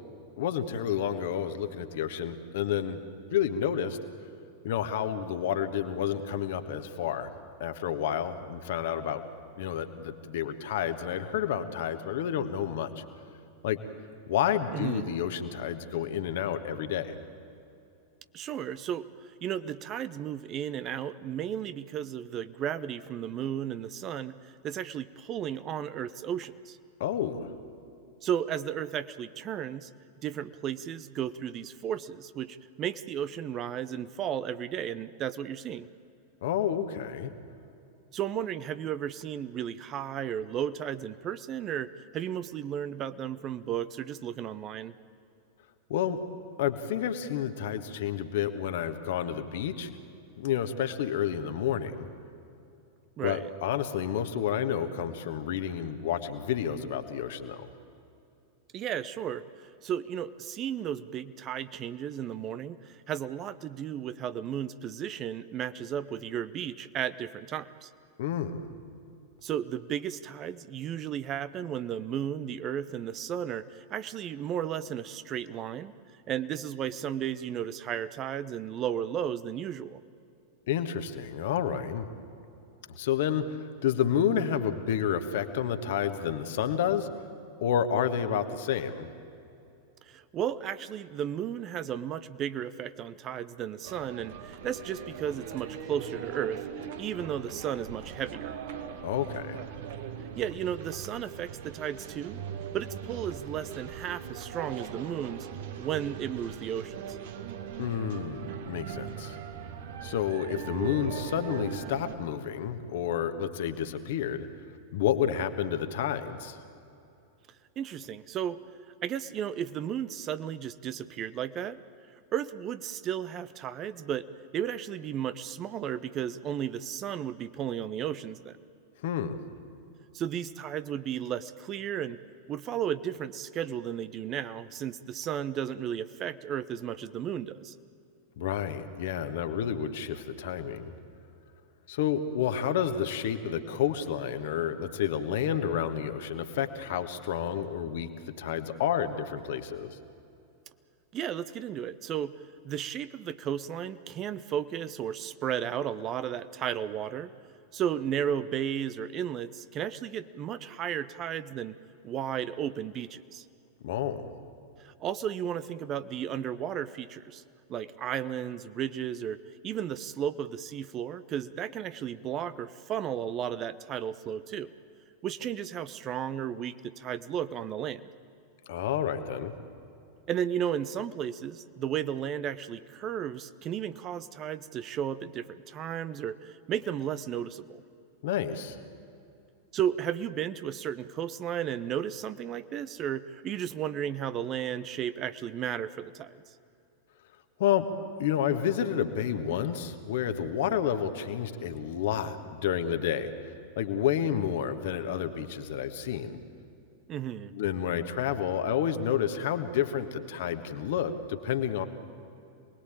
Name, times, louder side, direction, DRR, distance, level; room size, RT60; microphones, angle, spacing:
voice 1, 0.4-3.0 3.3-4.0 4.6-7.3 7.6-9.2 9.6-13.0 13.6-13.8 14.3-17.2 27.0-27.5 36.4-37.3 45.9-46.2 46.6-49.9 50.4-52.1 53.2-57.7 68.2-68.7 80.7-82.1 82.9-87.1 87.6-89.1 99.0-99.6 107.8-109.4 110.0-114.5 114.9-116.6 129.0-129.4 138.4-140.9 141.9-148.1 148.4-150.0 163.8-164.3 178.7-179.5 188.2-188.8 197.6-197.9 198.2-203.3 203.8-206.4 207.5-211.8, left 9 dB, 55° left, 9 dB, 1.5 m, -30 dB
voice 2, 14.7-15.1 18.3-26.8 28.2-29.9 30.2-35.9 38.1-45.0 53.2-53.5 58.7-67.9 69.4-75.9 76.3-80.0 90.0-96.6 97.0-98.6 100.4-102.4 102.7-105.5 105.8-107.2 117.8-118.6 119.0-121.8 122.1-124.3 124.5-128.6 130.1-132.2 132.5-137.7 151.1-152.3 152.6-157.3 157.7-161.8 162.0-163.4 164.8-167.4 167.7-174.7 175.2-178.0 180.3-187.8 189.7-196.3 207.1-207.5, right 9 dB, 30° right, 14 dB, 0.8 m, -34 dB
sound 1, 93.8-112.2, right 8 dB, 55° right, 1.7 m, -40 dB
27.5 x 20.5 x 8.9 m, 2.7 s
figure-of-eight pair, 90°, 0 cm